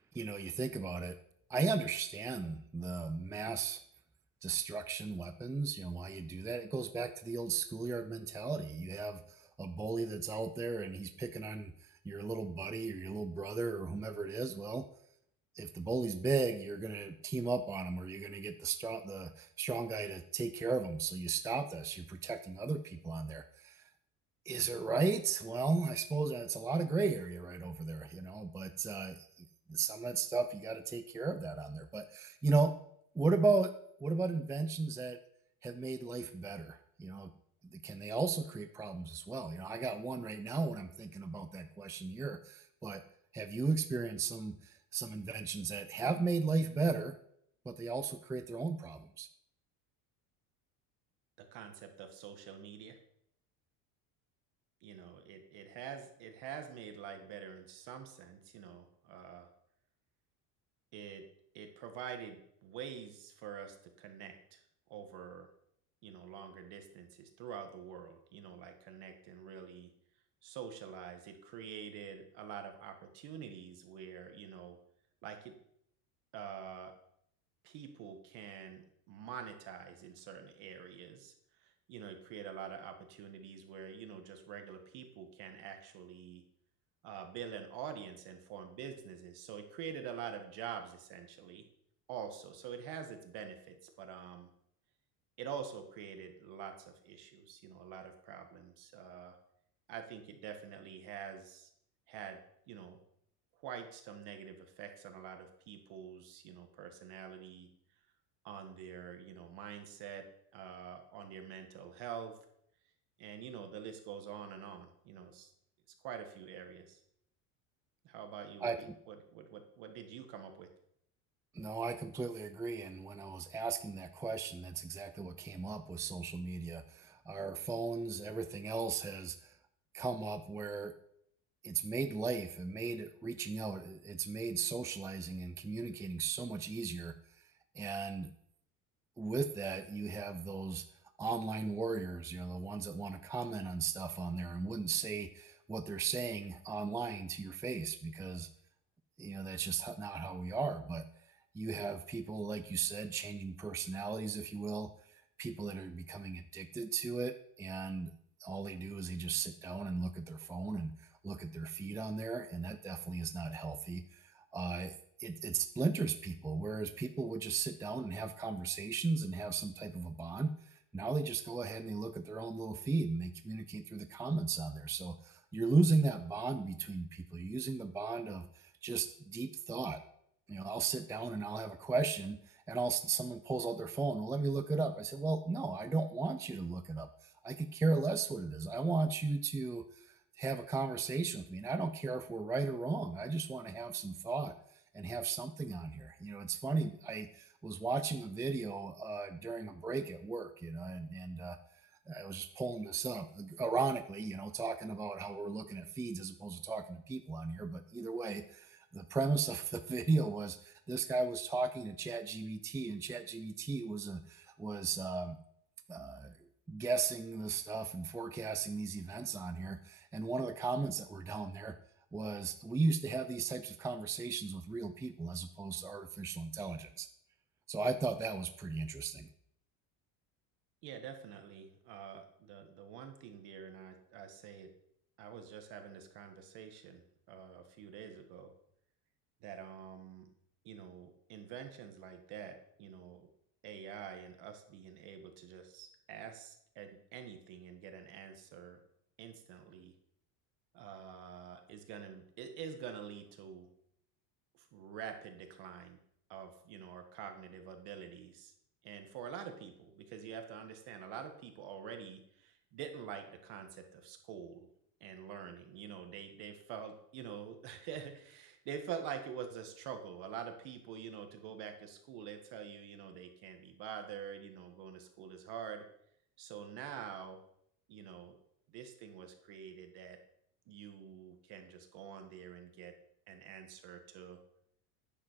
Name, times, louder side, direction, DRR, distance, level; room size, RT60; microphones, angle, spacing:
voice 1, 0.1-1.2 1.5-3.8 4.4-14.9 15.5-23.9 24.5-32.7 33.1-33.7 34.0-35.2 35.6-37.3 37.7-43.0 43.3-47.2 47.7-49.3 118.6-119.0 121.5-129.6 129.9-130.9 131.6-137.1 137.8-138.3 139.2-140.8 141.2-148.5 149.2-151.1 151.5-158.1 158.4-180.0 180.5-194.6 194.9-201.6 202.1-215.4 215.9-221.8 222.1-227.1 227.7-229.3, right 4 dB, 5° right, 10 dB, 0.4 m, -36 dB
voice 2, 51.5-53.0 54.8-59.5 60.9-61.2 61.5-64.6 64.9-65.5 66.0-69.9 70.4-74.8 75.2-75.5 76.3-76.9 77.6-86.4 87.0-91.7 92.1-94.5 95.4-99.4 99.9-101.7 102.1-102.4 102.7-103.0 103.6-107.7 108.4-110.2 110.5-112.3 113.2-115.5 116.0-117.0 118.0-120.7 230.8-234.7 235.2-238.5 239.4-240.3 240.6-243.3 243.6-248.8 249.2-249.9 250.7-253.7 254.5-256.0 256.3-258.5 258.8-264.7 265.0-275.9 276.4-277.4 277.9-278.4 278.7-280.2 280.7-282.9 283.3-284.4, right 8 dB, 65° right, 6 dB, 1.8 m, -47 dB
9.8 x 7.1 x 4.6 m, 0.71 s
supercardioid pair, 105°, 43 cm